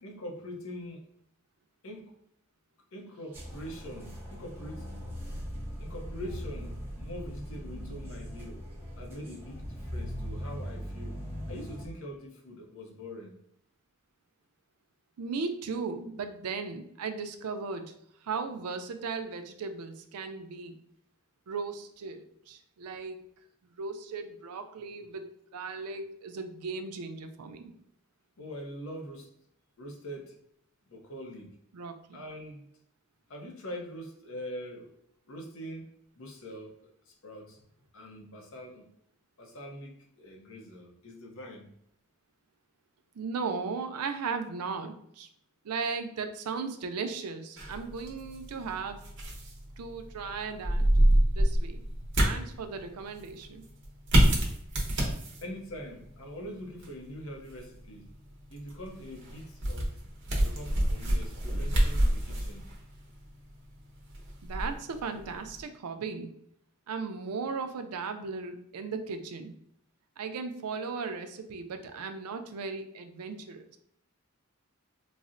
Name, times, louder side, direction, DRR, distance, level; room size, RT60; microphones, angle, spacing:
voice 1, 0.0-1.1 1.8-2.2 2.9-4.9 5.8-8.6 9.0-11.2 11.5-13.4 28.4-29.3 29.8-30.3 30.8-31.5 32.1-32.7 33.3-35.0 35.3-37.6 37.9-38.9 39.4-41.7 52.0-52.1 55.4-58.1 58.5-59.9 60.4-62.7, equal, 65° left, 1 dB, 0.7 m, -43 dB
sound 1, 3.3-11.8, equal, 10° right, 0.7 m, -40 dB
voice 2, 7.7-8.1 15.2-17.9 18.2-20.8 21.5-23.2 23.6-27.7 31.7-32.2 43.1-45.3 45.6-49.0 49.8-50.9 51.3-51.8 52.2-53.6 64.4-66.3 66.9-69.5 70.2-73.8, right 4 dB, 90° right, 7 dB, 0.4 m, -37 dB
sound 2, 47.6-65.6, right 1 dB, 55° right, 0.8 m, -29 dB
4.0 x 2.0 x 2.5 m, 0.70 s
head